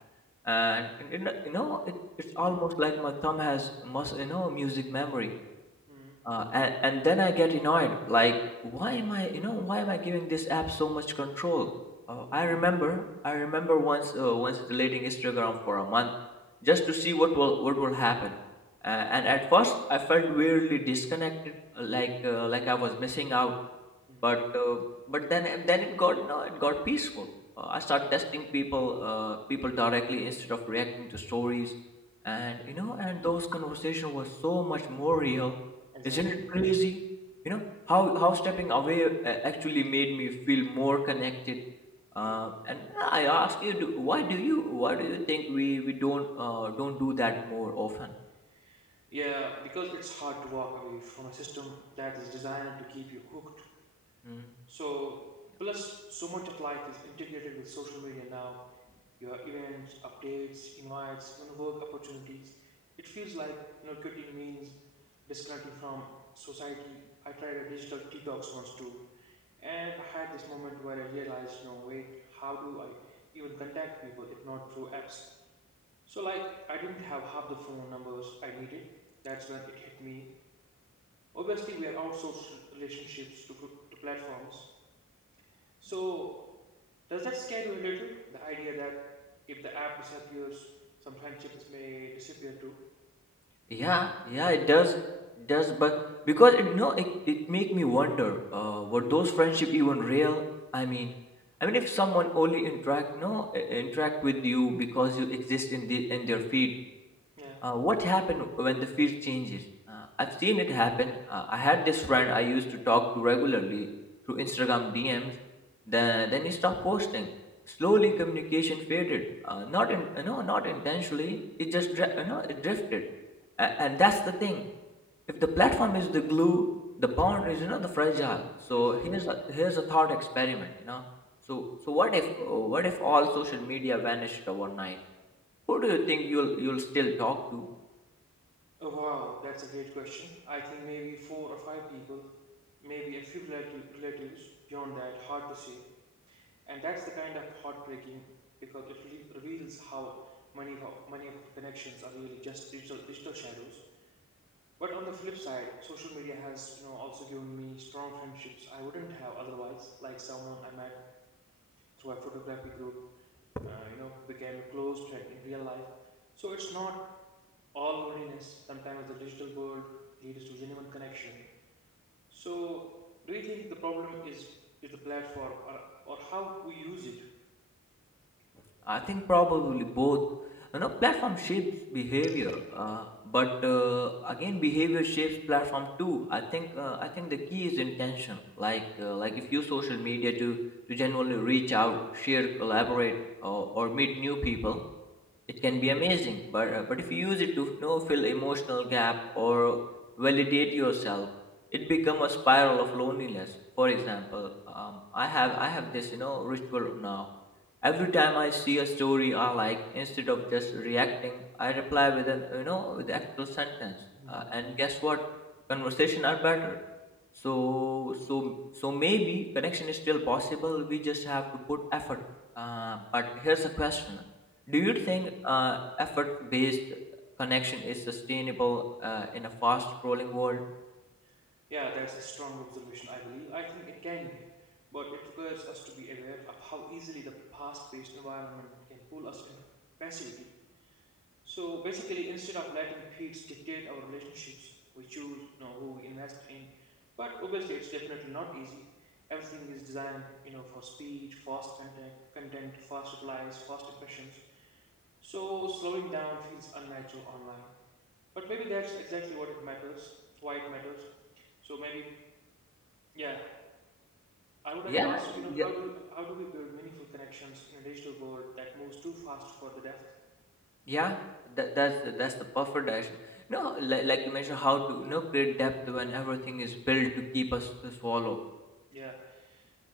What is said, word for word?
And you know, you know it, it's almost like my thumb has mus- you know music memory. Uh, and, and then I get annoyed. Like, why am I, you know, why am I giving this app so much control? Uh, I remember, I remember once, uh, once deleting Instagram for a month just to see what will, what will happen. Uh, and at first, I felt weirdly disconnected, uh, like, uh, like I was missing out. But, uh, but then, then it got, no, it got peaceful. Uh, I started testing people, uh, people directly instead of reacting to stories, and you know, and those conversations were so much more real. Isn't it Exactly. crazy? You know how how stepping away uh, actually made me feel more connected. Uh, and I ask you, do, why do you why do you think we we don't uh, don't do that more often? Yeah, because it's hard to walk away from a system that is designed to keep you hooked. Mm. So, plus, so much of life is integrated with social media now. Your events, updates, invites, even work opportunities. It feels like you know quitting means disconnecting from society. I tried a digital detox once too, and I had this moment where I realized, you know, wait, how do I even contact people if not through apps? So, like, I didn't have half the phone numbers I needed. That's when it hit me. Obviously, we are outsourced relationships to, to platforms. So, does that scare you a little? The idea that if the app disappears, some friendships may disappear too? Yeah, yeah, it does, it does. But because it, no, it, it make me wonder, uh, were those friendship even real? I mean, I mean, if someone only interact, no, i- interact with you because you exist in the in their feed, Yeah. uh, what happened when the feed changes? Uh, I've seen it happen. Uh, I had this friend I used to talk to regularly through Instagram D Ms. Then, then he stopped posting. Slowly, communication faded. Uh, not in, you know, not intentionally. It just, dri- you know, it drifted. A- and that's the thing. If the platform is the glue, the bond is, you know, the fragile. So here's Exactly. a here's a thought experiment. You know. So so what if what if all social media vanished overnight? Who do you think you'll you'll still talk to? Oh, wow, that's a great question. I think maybe four or five people, maybe a few relati- relatives. Beyond that, hard to say. And that's the kind of heartbreaking because it really reveals how many of our, many of our connections are really just digital digital shadows. But on the flip side, social media has you know also given me strong friendships I wouldn't have otherwise, like someone I met through a photography group, uh, you know, became a close friend in real life. So it's not all loneliness. Sometimes the digital world leads to genuine connection. So do you think the problem is is the platform or, or how we use it? I think probably both. You know, platform shapes behavior, uh, but uh, again, behavior shapes platform too. I think uh, I think the key is intention. Like uh, like if you use social media to to genuinely reach out, share, collaborate, or, or meet new people, it can be amazing. But uh, but if you use it to, you know, fill emotional gap or validate yourself, it become a spiral of loneliness. For example, um, I have I have this, you know, ritual now. Every time I see a story I like, instead of just reacting, I reply with an, you know, with the actual sentence. Uh, and guess what? Conversation are better. So so so maybe connection is still possible. We just have to put effort. Uh, but here's a question: do you think uh, effort-based connection is sustainable uh, in a fast-scrolling world? Yeah, that's a strong observation, I believe. I think it can be, but it requires us to be aware of how easily the fast paced environment can pull us into passivity. So basically, instead of letting feeds dictate our relationships, we choose you know, who we invest in. But obviously, it's definitely not easy. Everything is designed, you know, for speed, fast content, content, fast replies, fast impressions. So slowing down feels unnatural online. But maybe that's exactly what it matters, why it matters. So maybe, yeah, I would like to Yeah, ask you, you know, yeah. how do how do we build meaningful connections in a digital world that moves too fast for the depth? Yeah, that, that's that's the perfect direction. No, like, like you mentioned, how to, you know, create depth when everything is built to keep us to swallow. Yeah.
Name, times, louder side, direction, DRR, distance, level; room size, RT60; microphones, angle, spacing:
voice 1, 0.4-1.9 2.4-5.3 6.2-8.4 8.6-11.7 12.1-16.1 16.6-18.3 18.8-23.5 24.2-27.3 27.6-31.7 32.2-35.5 36.0-37.0 37.4-37.6 37.9-41.6 42.1-48.1 54.2-54.5 93.7-94.9 95.4-95.9 96.2-100.4 100.7-101.1 101.6-106.8 107.6-113.9 114.3-115.3 115.9-117.3 117.7-123.0 123.6-124.6 125.3-126.6 127.0-131.0 131.5-135.0 135.7-137.7 178.8-180.2 180.7-182.5 182.8-190.6 190.9-193.1 193.4-194.8 195.6-199.8 200.2-201.3 201.7-207.3 207.8-215.2 215.7-216.8 217.4-222.2 222.6-224.2 224.7-227.0 227.4-230.6 264.9-265.2 265.5-265.7 270.9-271.2 271.5-278.4, left 1 dB, 10° left, 3 dB, 2.8 m, -29 dB
voice 2, 5.9-6.2 12.3-12.6 24.1-24.2 28.0-28.2 32.7-33.0 35.9-36.4 42.2-42.4 48.5-53.7 54.7-55.2 55.6-58.8 59.2-62.7 63.0-63.6 63.8-64.7 65.3-66.0 66.3-75.2 76.1-78.8 79.2-80.3 81.3-83.7 84.0-84.6 85.8-86.5 87.1-89.0 89.5-90.7 91.0-92.8 97.9-98.0 107.4-107.6 121.9-122.1 128.7-129.2 138.8-142.3 142.8-145.8 146.3-148.2 148.7-153.8 154.8-160.9 162.0-162.9 163.6-165.9 166.4-167.0 167.7-169.9 170.2-171.4 172.3-172.8 173.2-174.5 174.8-177.3 182.2-182.4 190.3-190.5 195.7-195.9 214.1-214.6 225.0-225.1 231.2-231.3 231.7-239.6 240.0-240.5 240.8-241.0 241.4-254.9 255.2-257.7 258.3-260.1 260.4-261.0 261.4-262.1 263.1-263.5 264.6-270.0 278.9-279.7, right 2 dB, 25° right, -2 dB, 3.3 m, -41 dB
24.0 x 16.5 x 9.3 m, 1.1 s
head